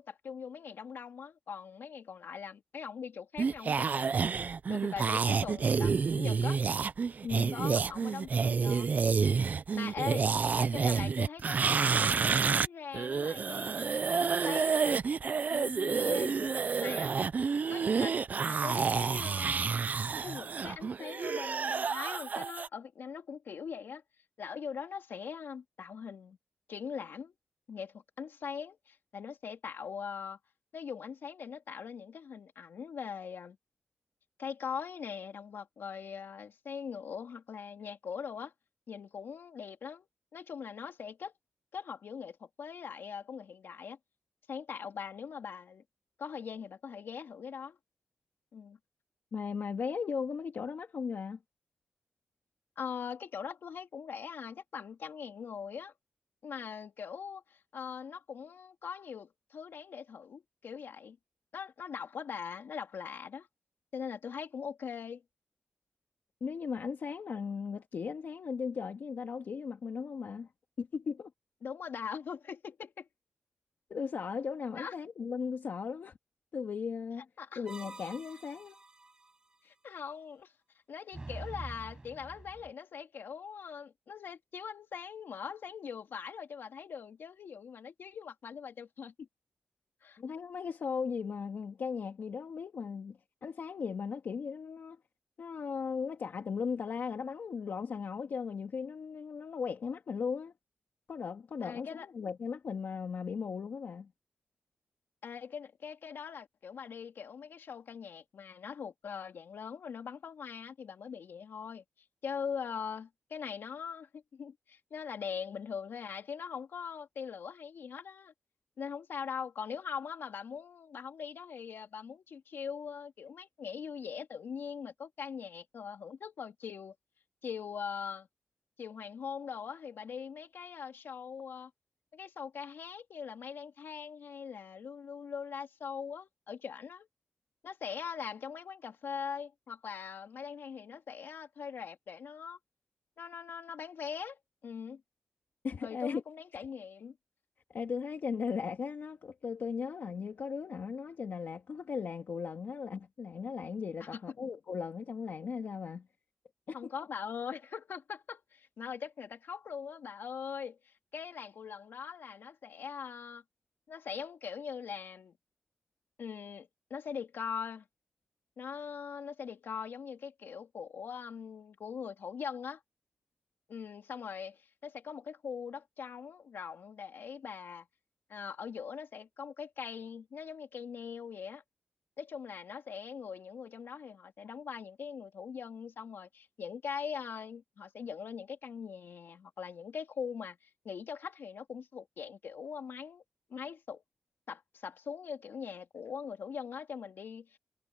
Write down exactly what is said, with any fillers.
tập trung vô mấy ngày đông đông á, còn mấy ngày còn lại là mấy ổng đi chỗ khác không. Đừng tại ví dụ như là Nhật á, có ổng ở đó mà ê, bây giờ lại thấy ở Việt Nam nó cũng kiểu vậy á, là ở vô đó nó sẽ tạo hình triển lãm nghệ thuật ánh sáng, là nó sẽ tạo uh, nó dùng ánh sáng để nó tạo ra những cái hình ảnh về uh, cây cối nè, động vật, rồi uh, xe ngựa hoặc là nhà cửa đồ á, nhìn cũng đẹp lắm. Nói chung là nó sẽ kết kết hợp giữa nghệ thuật với lại uh, công nghệ hiện đại á, sáng tạo. Bà nếu mà bà có thời gian thì bà có thể ghé thử cái đó. Ừ. Mà mà vé vô cái mấy cái chỗ đó mắc không vậy? Ờ, cái chỗ đó tôi thấy cũng rẻ à, chắc tầm trăm ngàn người á, mà kiểu ờ, nó cũng có nhiều thứ đáng để thử kiểu vậy. Nó nó độc quá bà, nó độc lạ đó, cho nên là tôi thấy cũng ok. Nếu như mà ánh sáng là người ta chỉ ánh sáng lên trên trời chứ người ta đâu chỉ vô mặt mình đúng không bà? Đúng rồi bà ơi. Tôi sợ chỗ nào ánh sáng lên, tôi sợ lắm. Tôi bị tôi bị nhạy cảm với ánh sáng. Không, nó chỉ kiểu là triển lãm ánh sáng thì nó sẽ kiểu nó sẽ chiếu ánh sáng, mở ánh sáng vừa phải thôi cho bà thấy đường, chứ ví dụ như mà nó chiếu vô mặt bà thì bà chụp hình. Tôi thấy có mấy cái show gì mà ca nhạc gì đó không biết mà ánh sáng gì mà nó kiểu như nó nó nó nó chạy tùm lum tà la rồi nó bắn loạn xà ngầu hết trơn, rồi nhiều khi nó nó nó quẹt ngay mắt mình luôn á. Có đợt có đợt à, ánh sáng đó... quẹt ngay mắt mình mà mà bị mù luôn các bạn. À, cái cái cái đó là kiểu bà đi kiểu mấy cái show ca nhạc mà nó thuộc uh, dạng lớn rồi nó bắn pháo hoa thì bà mới bị vậy thôi, chứ uh, cái này nó nó là đèn bình thường thôi à, chứ nó không có tia lửa hay gì hết á, nên không sao đâu. Còn nếu không á mà bà muốn bà không đi đó thì bà muốn chill chill uh, kiểu mát mẻ vui vẻ tự nhiên mà có ca nhạc uh, hưởng thức vào chiều chiều uh, chiều hoàng hôn đồ á thì bà đi mấy cái uh, show uh, mấy cái show ca hát như là Mây Lang Thang hay là Lulu Lola Show á, ở trển á, nó sẽ làm trong mấy quán cà phê, hoặc là Mây Lang Thang thì nó sẽ thuê rạp để nó nó nó nó, nó bán vé. Ừ. Rồi tôi thấy cũng đáng trải nghiệm. Ê, tôi thấy trên Đà Lạt á, nó tôi tôi nhớ là như có đứa nào nó nói trên Đà Lạt có cái làng Cù Lần á, là làng nó làng gì là tập hợp với Cù Lần ở trong làng đó hay sao bà? Không có bà ơi. Mà ơi chắc người ta khóc luôn á bà ơi. Cái làng Cù Lần đó là nó sẽ uh, nó sẽ giống kiểu như là um, nó sẽ decor nó nó sẽ decor giống như cái kiểu của um, của người thổ dân á. Um, xong rồi nó sẽ có một cái khu đất trống rộng để bà uh, ở giữa nó sẽ có một cái cây, nó giống như cây nêu vậy á. Nói chung là nó sẽ người những người trong đó thì họ sẽ đóng vai những cái người thổ dân, xong rồi những cái uh, họ sẽ dựng lên những cái căn nhà hoặc là những cái khu mà nghỉ cho khách thì nó cũng thuộc dạng kiểu mái mái sụp sập sập xuống như kiểu nhà của người thổ dân á, cho mình đi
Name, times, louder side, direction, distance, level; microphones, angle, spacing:
voice 1, 0.0-4.2 4.7-6.6 7.3-8.9 9.7-10.3 10.6-15.0 15.5-17.2 17.7-19.9 20.2-24.0 24.4-26.4 26.7-27.3 27.7-30.4 30.7-33.6 34.4-38.5 38.9-40.1 40.3-41.3 41.7-44.0 44.5-45.8 46.2-47.8 48.5-48.8 52.8-55.9 56.4-61.2 61.5-63.5 63.9-65.2 71.6-73.1 74.7-74.9 77.4-77.6 79.6-80.5 80.9-89.3 90.0-90.2 101.6-102.1 105.2-111.8 112.2-118.3 118.8-126.9 127.4-128.3 128.8-131.7 132.1-137.1 137.6-142.6 143.2-145.0 145.8-147.2 154.0-154.2 156.7-163.4 163.9-165.3 166.2-167.8 168.6-172.8 173.7-177.9 178.3-181.6 182.2-193.2 193.5-194.0 194.5-197.6, left 7 dB, 85° left, 3.2 m, -42 dB
sound 1, 3.4-12.7 12.9-22.7, right 5 dB, 50° right, 0.5 m, -29 dB
voice 2, 7.2-7.5 49.3-51.4 66.4-70.5 70.8-71.3 73.9-76.1 76.5-77.3 77.6-78.8 90.2-95.0 95.4-100.5 101.1-104.1 145.6-146.2 147.7-156.1 156.7-156.9, left 6 dB, 70° left, 2.1 m, -37 dB
sound 2, 77.7-79.3 81.1-82.7, right 2 dB, 25° right, 5.2 m, -46 dB
wide cardioid pair, 110°, 4 cm